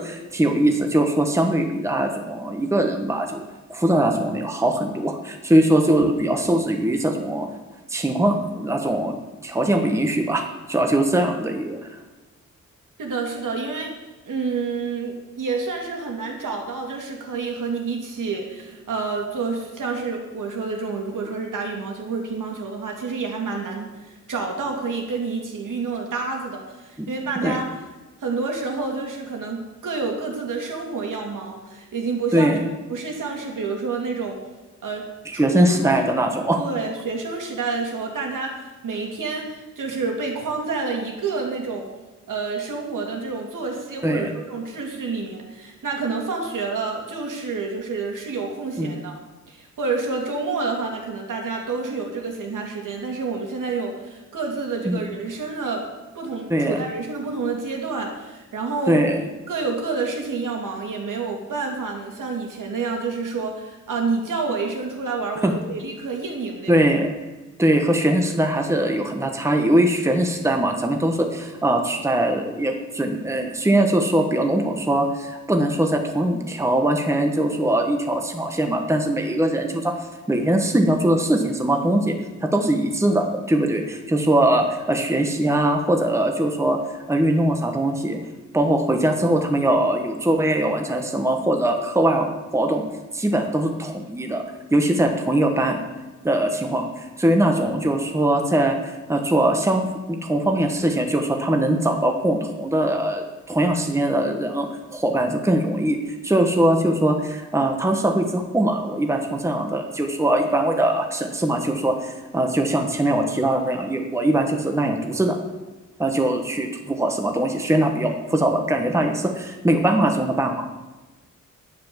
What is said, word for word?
挺有意思，就是说相对比大家这种一个人吧，就哭的那种要好很多，所以说就比较受制于这种情况，那种条件不允许吧，主要就是这样的一个。是的，是的，因为嗯，也算是很难找到，就是可以和你一起。呃，做像是我说的这种，如果说是打羽毛球或者乒乓球的话，其实也还蛮难找到可以跟你一起运动的搭子的，因为大家很多时候就是可能各有各自的生活样貌，已经不像不是像是比如说那种呃学生时代的那种。对，学生时代的时候，大家每一天就是被框在了一个那种呃生活的这种作息或者说这种秩序里面。那可能放学了就是就是是有空闲的，嗯、或者说周末的话，那可能大家都是有这个闲暇时间。但是我们现在有各自的这个人生的不同，处在人生的不同的阶段，然后各有各的事情要忙，也没有办法呢像以前那样，就是说啊，你叫我一声出来玩，我可以立刻应你那种。对。对，和学生时代还是有很大差异，因为学生时代嘛，咱们都是呃处在也准呃，虽然就是说比较笼统说，不能说在同一条完全就是说一条起跑线嘛，但是每一个人就说每件事情要做的事情什么东西，它都是一致的，对不对？就是说呃学习啊，或者就是说呃运动啥东西。包括回家之后，他们要有作业要完成什么，或者课外活动，基本都是统一的，尤其在同一个班的情况，所以那种就是说在呃做相同方面事情，就是说他们能找到共同的同样时间的人伙伴就更容易。所以说就是说呃踏入社会之后嘛，我一般从这样的就是说一般为了省事嘛，就是说呃就像前面我提到的那样，我一般就是那样独自的。呃，就去突破什么东西，虽然它比较枯燥吧，感觉它也是没有办法中的办法。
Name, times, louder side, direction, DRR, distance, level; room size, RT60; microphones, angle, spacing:
voice 1, 0.0-3.4 3.7-7.5 7.9-9.2 9.4-10.4 10.7-12.0 27.0-27.1 27.4-27.6 32.3-32.7 35.2-36.6 44.0-44.3 48.8-48.9 54.8-55.0 56.5-56.8 58.9-59.2 65.4-65.5 66.7-67.1 67.6-79.9 80.3-86.8 87.1-88.2 88.5-92.3 92.5-92.9 93.1-94.4 94.7-95.8 96.2-115.4 116.0-120.7, right 1 dB, 10° right, 4 dB, 1.2 m, -21 dB
voice 2, 13.0-13.9 14.2-27.7 28.2-32.6 32.9-34.4 34.8-35.1 35.3-36.1 36.6-41.9 42.3-49.2 49.5-55.9 56.1-59.0 59.5-66.7, right 4 dB, 80° right, 1 dB, 3.0 m, -28 dB
11.5 x 9.7 x 7.1 m, 1.1 s
wide cardioid pair, 170°, 31 cm